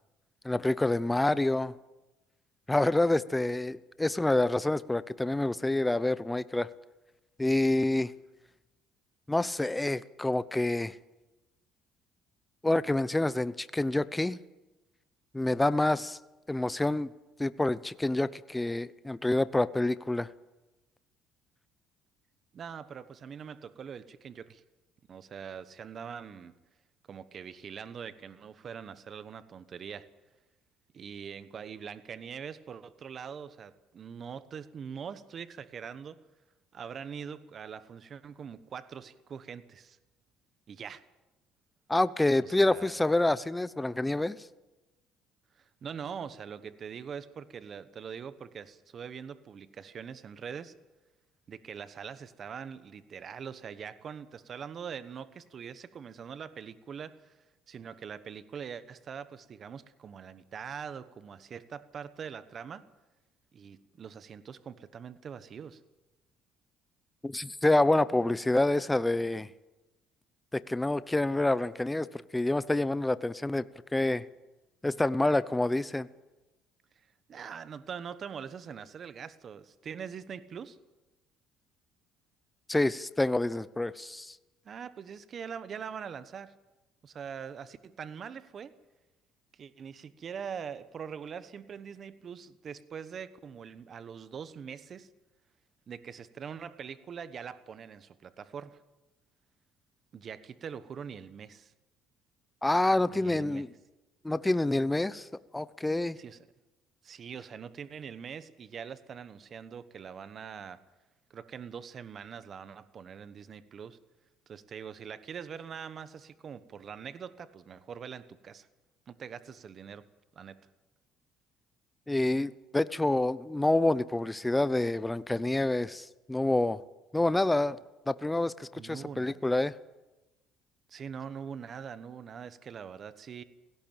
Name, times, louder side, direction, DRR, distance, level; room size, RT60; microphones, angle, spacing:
voice 1, 0.4-1.7 2.7-6.7 7.4-8.1 9.3-11.0 12.6-14.4 15.3-16.2 16.5-17.1 17.4-20.3 41.9-44.4 67.2-69.5 70.5-73.6 73.9-74.2 74.8-76.1 82.7-84.4 102.6-103.7 104.2-105.3 105.5-106.2 122.1-126.8 127.1-127.8 128.1-129.7, left 2 dB, 10° left, 16 dB, 0.7 m, -27 dB
voice 2, 22.5-24.6 25.1-26.5 27.1-30.1 30.9-36.2 36.7-40.0 40.7-41.0 42.4-43.0 45.6-50.7 51.5-57.4 57.7-62.9 63.5-65.8 77.3-80.8 84.6-86.5 87.0-88.7 89.6-95.1 95.9-98.8 100.1-101.7 103.1-103.6 106.2-106.4 107.0-110.8 111.3-114.0 114.5-118.7 119.1-120.0 120.4-120.6 128.7-129.4 130.9-133.4, right 7 dB, 45° right, 13 dB, 1.1 m, -43 dB
17.5 x 17.0 x 9.0 m, 1.1 s
cardioid pair, 100°, 0 cm